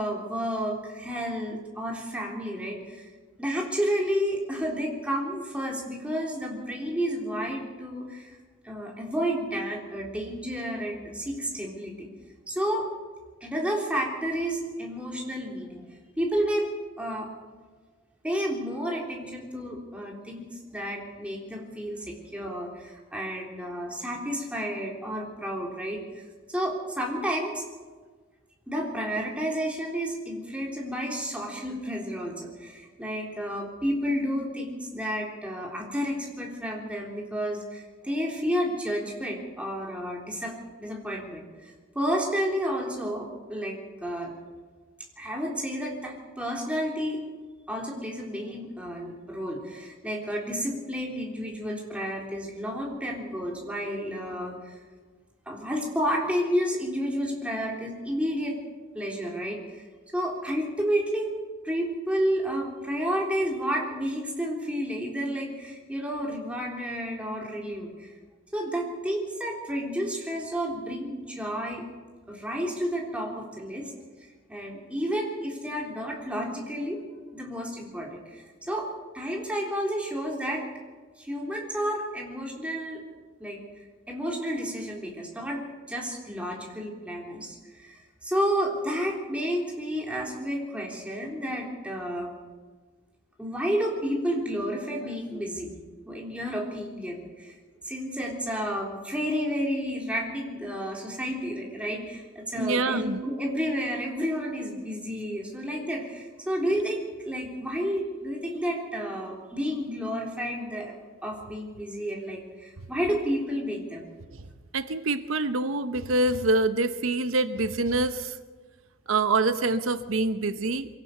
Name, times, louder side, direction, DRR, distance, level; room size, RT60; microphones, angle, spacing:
voice 1, 0.0-3.1 3.4-8.4 8.6-12.1 12.5-12.9 13.4-16.7 17.0-17.3 18.2-27.6 28.7-44.3 45.2-47.2 47.7-54.8 55.5-58.6 58.9-59.8 60.1-61.3 61.6-68.1 68.5-71.9 72.3-73.9 74.5-77.0 77.3-78.9 79.1-80.6 81.2-83.0 83.4-83.6 84.1-85.6 85.9-92.3 93.4-95.7 96.1-97.5 97.8-110.9 111.2-114.1, equal, 5° right, -1 dB, 3.6 m, -31 dB
voice 2, 102.5-103.2 114.7-118.4 119.1-121.0, right 2 dB, 80° right, 11 dB, 0.9 m, -25 dB
23.5 x 17.5 x 6.7 m, 1.4 s
head